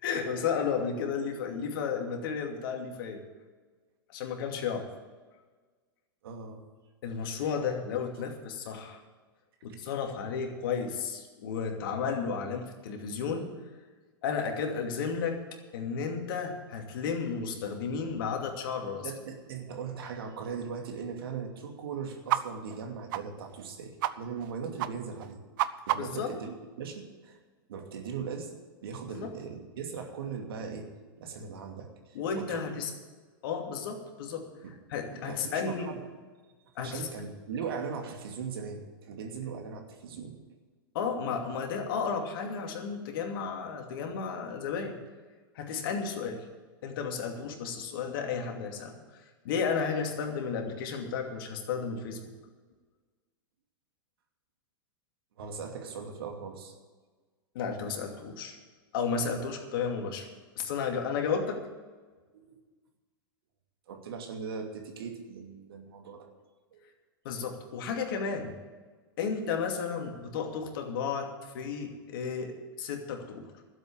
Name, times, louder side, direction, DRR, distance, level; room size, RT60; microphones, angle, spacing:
voice 1, 0.0-3.2 4.1-4.9 7.0-9.0 9.6-13.6 14.2-15.4 15.7-19.1 25.9-26.3 29.1-29.3 32.1-32.9 33.4-34.5 34.9-35.9 36.8-37.1 40.9-45.0 45.5-46.4 46.8-49.0 49.4-52.2 57.5-58.6 58.9-60.3 60.6-61.6 67.2-68.5 69.2-73.5, left 6 dB, 65° left, 2 dB, 2.6 m, -33 dB
voice 2, 6.2-6.6 19.0-25.5 25.9-27.4 27.7-28.5 28.8-30.9 31.2-32.7 34.6-34.7 35.1-36.0 36.8-40.3 55.4-56.7 62.3-62.6 63.9-66.3 66.7-66.8, right 6 dB, 75° right, 3 dB, 2.5 m, -39 dB
sound 1, 22.3-22.4 22.7-22.8 23.1-23.2 23.6-23.7 24.0-24.1 24.4-24.5 24.8-24.9 25.2-26.3, right 14 dB, 60° right, 0.7 m, -29 dB
12.5 x 7.9 x 8.7 m, 1.4 s
hypercardioid pair, 115°, 12 cm